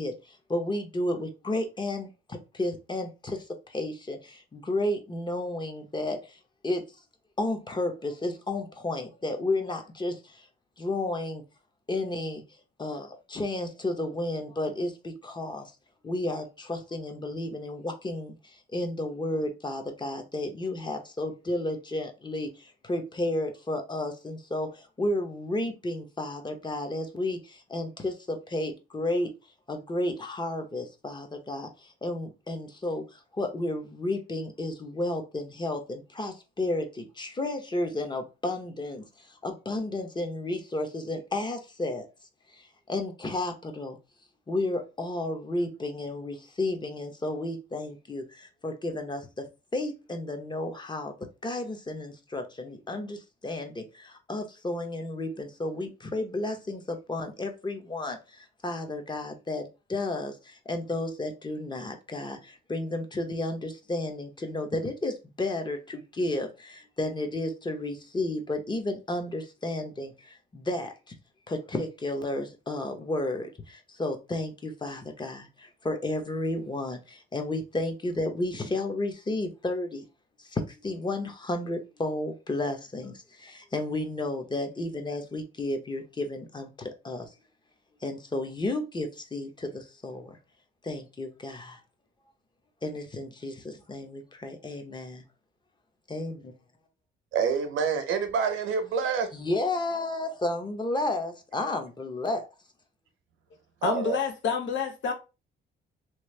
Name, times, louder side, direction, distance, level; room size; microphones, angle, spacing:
voice 1, 0.0-6.9 7.4-10.5 10.8-11.4 11.9-12.4 12.8-15.7 16.0-29.3 29.7-42.1 42.5-44.0 44.5-51.2 51.4-71.1 71.5-80.1 80.4-87.3 88.0-90.4 90.8-91.8 92.8-95.2 96.1-96.5 99.3-102.5, left 2 dB, 20° left, 0.9 m, -32 dB
voice 2, 97.3-99.3 103.8-104.2, right 6 dB, 85° right, 0.8 m, -27 dB
voice 3, 103.8-105.1, left 6 dB, 70° left, 1.0 m, -28 dB
3.1 x 2.5 x 3.2 m
cardioid pair, 90°, 20 cm